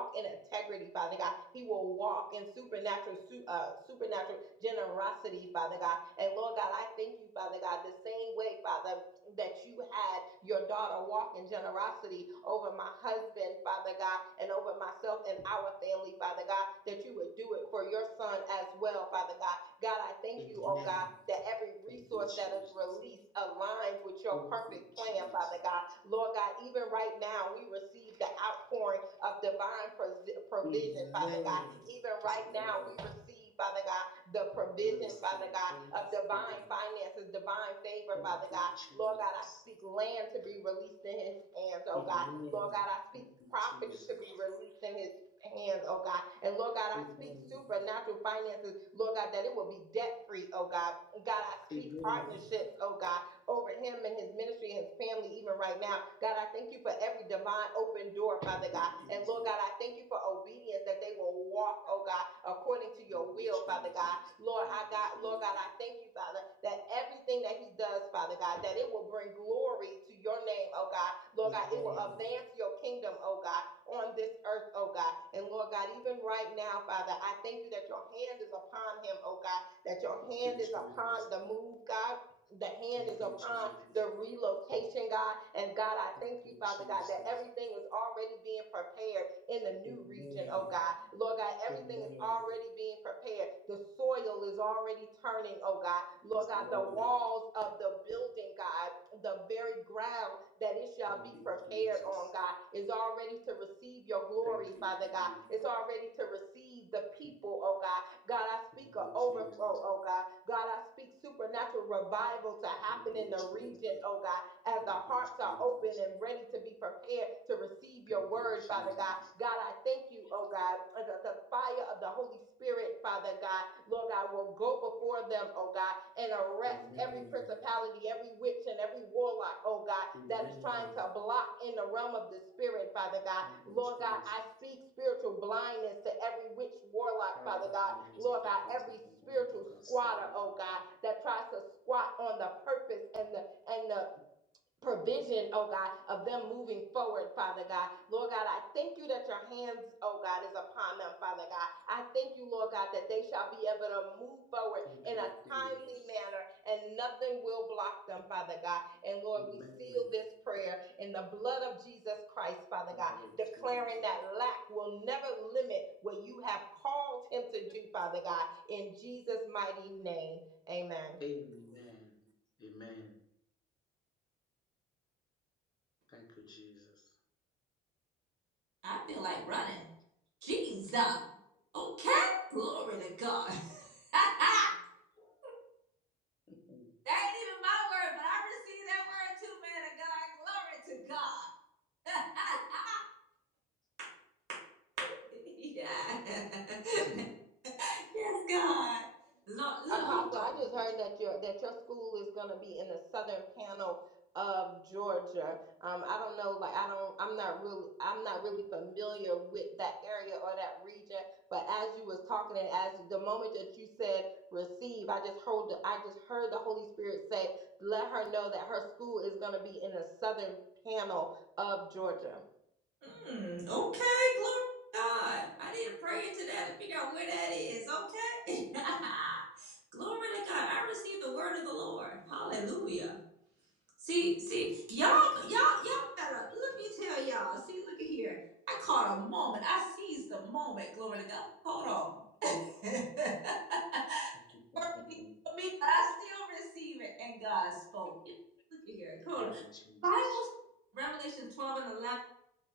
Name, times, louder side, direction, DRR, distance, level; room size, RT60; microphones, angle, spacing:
voice 1, 0.0-24.6 25.0-31.6 31.9-39.5 39.8-42.2 42.5-43.2 43.5-45.1 45.4-82.2 82.5-83.7 83.9-139.0 139.3-144.1 144.8-159.4 159.8-163.1 163.4-170.4 170.7-171.2 199.9-204.0 204.3-205.6 205.8-211.2 211.5-214.2 214.5-217.5 217.8-220.6 220.8-221.3 221.6-222.4, right 4 dB, 25° right, 4 dB, 0.4 m, -38 dB
voice 2, 20.4-21.0 21.9-22.7 24.3-25.5 30.6-31.8 32.2-32.9 34.8-35.2 35.7-35.9 36.3-36.4 38.1-39.2 39.4-39.6 41.9-42.8 43.1-44.3 46.9-47.6 51.7-52.4 58.5-59.4 63.1-63.9 64.6-64.7 65.1-65.3 71.4-72.1 80.4-81.2 83.0-83.9 86.2-87.1 89.8-90.7 91.7-92.4 96.5-97.0 101.1-102.3 104.4-104.8 105.2-105.4 108.7-109.8 112.9-114.0 114.8-115.2 115.4-115.7 118.1-118.2 118.6-118.9 119.2-119.3 126.7-127.5 130.1-130.9 133.4-133.5 134.0-134.2 137.4-138.5 139.1-139.4 139.7-140.0 154.9-156.0 159.4-160.1 162.9-163.3 163.6-164.0 171.2-172.1 172.6-173.2 176.1-177.2 180.8-181.1 186.5-186.9 196.9-197.3 199.9-200.9 245.2-245.3 249.4-250.4, left 3 dB, 25° left, 2 dB, 0.6 m, -50 dB
voice 3, 178.8-179.8 180.4-181.1 181.7-184.7 187.1-191.5 192.1-193.0 194.0-194.1 194.5-194.6 195.0-197.2 197.8-199.0 199.5-200.5 223.0-224.6 224.9-233.2 234.0-238.4 238.7-244.3 245.6-248.1 248.7-249.6 250.0-250.5 250.9-252.1, right 2 dB, 85° right, -1 dB, 0.7 m, -35 dB
2.2 x 2.1 x 3.0 m, 0.72 s
cardioid pair, 110°, 17 cm